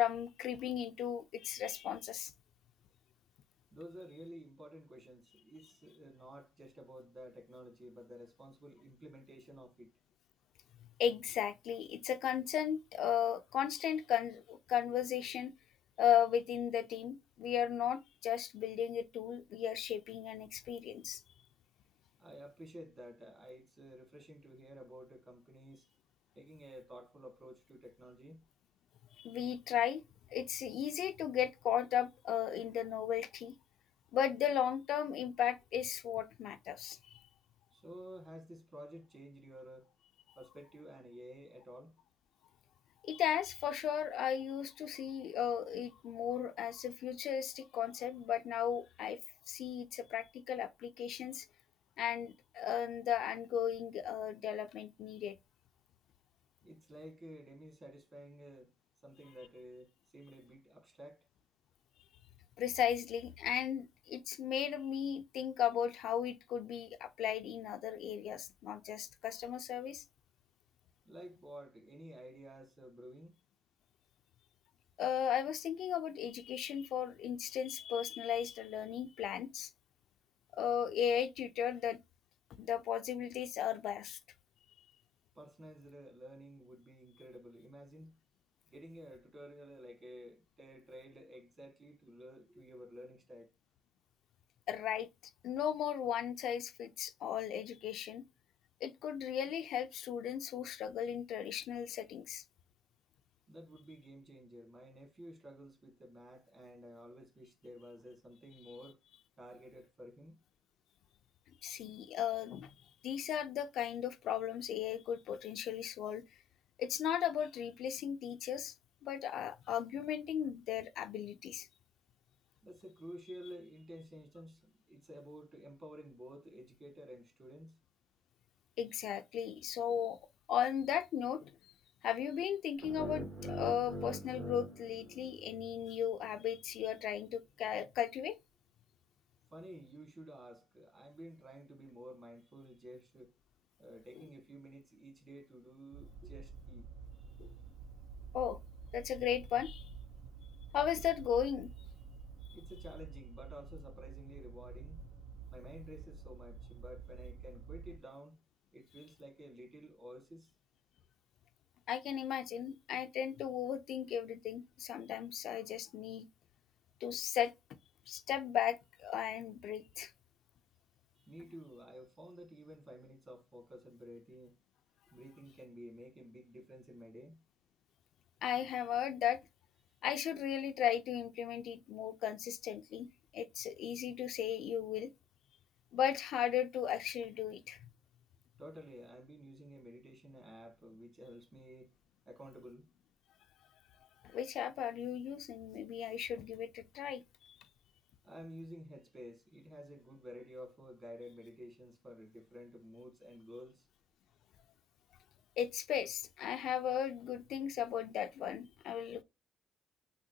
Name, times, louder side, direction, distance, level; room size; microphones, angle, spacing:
voice 1, 0.0-2.3 11.0-15.5 16.0-21.2 29.2-30.0 30.3-33.5 34.1-37.0 43.0-49.2 49.5-51.5 52.0-55.4 62.6-70.0 75.0-79.7 80.5-82.0 82.6-84.2 94.7-95.1 95.4-98.2 98.8-102.4 111.6-112.7 113.0-116.2 116.8-118.7 119.0-121.7 128.8-130.2 130.5-131.7 132.0-138.4 147.4-147.5 148.3-148.6 148.9-149.9 150.7-151.7 161.9-166.3 167.0-167.5 168.1-170.1 178.4-179.4 180.0-183.1 183.3-185.1 185.9-187.8 194.2-197.6 205.6-209.2, left 9 dB, 80° left, 0.3 m, -36 dB
voice 2, 3.7-10.0 22.2-25.9 26.3-28.4 37.7-39.9 40.3-41.9 56.6-58.7 59.0-61.3 71.0-73.4 85.3-88.1 88.7-93.5 103.5-109.0 109.4-110.4 122.6-127.8 139.5-143.3 143.8-147.6 152.0-152.1 152.5-155.0 155.5-158.4 158.7-160.5 171.2-174.5 175.1-177.4 179.9-180.0 188.6-191.9 192.2-192.9 198.2-203.9, equal, 40° right, 1.6 m, -52 dB
Fart Attack, 132.8-135.9, right 1 dB, 65° right, 1.3 m, -43 dB
sound 1, 145.9-158.0, right 5 dB, 90° right, 0.4 m, -49 dB
3.6 x 2.1 x 2.6 m
cardioid pair, 90°, 0 cm